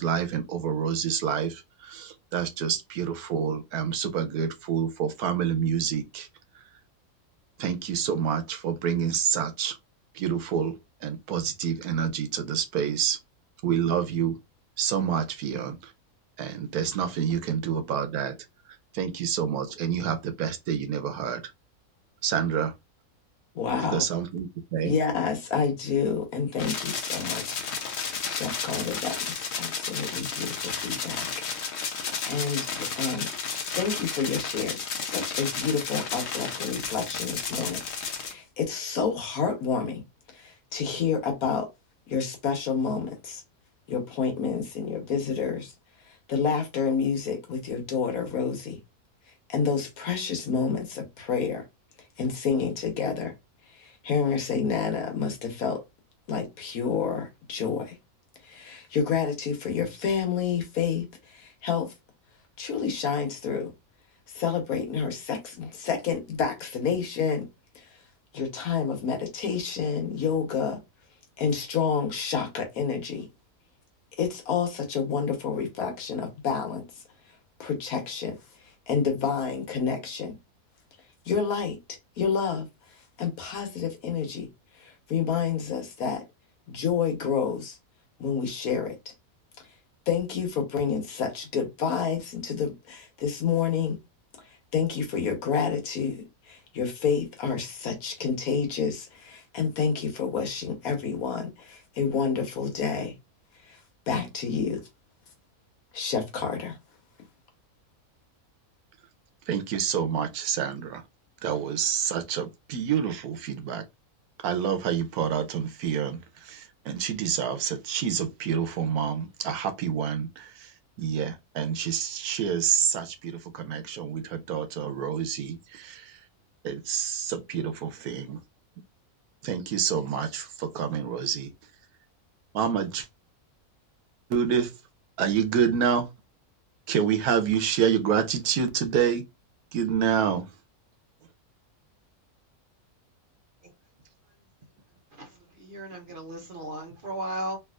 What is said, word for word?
life and over Rosie's life. That's just beautiful. I'm super grateful for family music. Thank you so much for bringing such beautiful and positive energy to the space. We love you so much, Fionn, and there's nothing you can do about that. Thank you so much, and you have the best day you never heard. Sandra, you got Wow. something to say? Yes, I do. And thank you so much, Chef Carter. That was absolutely beautiful feedback. And um, thank you for your share. Such a beautiful uplifting reflection this morning. It's so heartwarming to hear about your special moments, your appointments and your visitors, the laughter and music with your daughter, Rosie, and those precious moments of prayer and singing together. Hearing her say Nana must have felt like pure joy. Your gratitude for your family, faith, health truly shines through. Celebrating her sex- second vaccination, your time of meditation, yoga, and strong chakra energy. It's all such a wonderful reflection of balance, protection, and divine connection. Your light, your love, and positive energy reminds us that joy grows when we share it. Thank you for bringing such good vibes into the this morning. Thank you for your gratitude. Your faith are such contagious. And thank you for wishing everyone a wonderful day. Back to you, Chef Carter. Thank you so much, Sandra. That was such a beautiful feedback. I love how you poured out on Fionn, and she deserves it. She's a beautiful mom, a happy one. Yeah, and she's she has such beautiful connection with her daughter Rosie. It's a beautiful thing. Thank you so much for coming, Rosie. Mama Judith, are you good now? Can we have you share your gratitude today? Good now. Here, and I'm going to listen along for a while.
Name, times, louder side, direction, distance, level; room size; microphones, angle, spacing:
voice 1, 0.0-6.3 7.6-9.8 10.1-10.7 11.0-13.2 13.6-14.4 14.8-15.9 16.4-18.3 18.9-21.4 22.2-22.7 23.9-25.0 109.5-111.0 111.4-113.8 114.4-120.7 121.0-126.2 126.6-128.4 129.4-131.5 132.5-133.0 134.3-134.7 135.2-136.1 136.9-139.2 139.7-140.5, right 8 dB, 80° right, 1.1 m, -28 dB
voice 2, 23.5-24.0 24.8-27.6 28.2-31.3 32.2-33.3 33.7-37.8 38.2-40.0 40.3-41.7 42.1-43.4 43.9-45.7 46.3-48.8 49.5-51.6 52.2-53.3 53.8-55.8 56.3-58.0 58.4-61.9 62.6-63.7 64.3-67.5 67.7-67.8 68.3-70.8 71.4-73.3 74.2-76.8 77.6-78.4 78.9-80.4 81.3-82.7 83.2-84.5 84.8-86.2 86.7-87.8 88.2-89.1 90.1-94.0 94.7-103.1 103.7-103.8 104.1-104.8 105.9-106.8, left 6 dB, 75° left, 1.4 m, -29 dB
sound 1, 26.6-38.3, left 5 dB, 55° left, 0.9 m, -32 dB
voice 3, 145.1-147.6, right 1 dB, 40° right, 0.9 m, -36 dB
3.4 x 2.6 x 2.4 m
omnidirectional pair, 1.6 m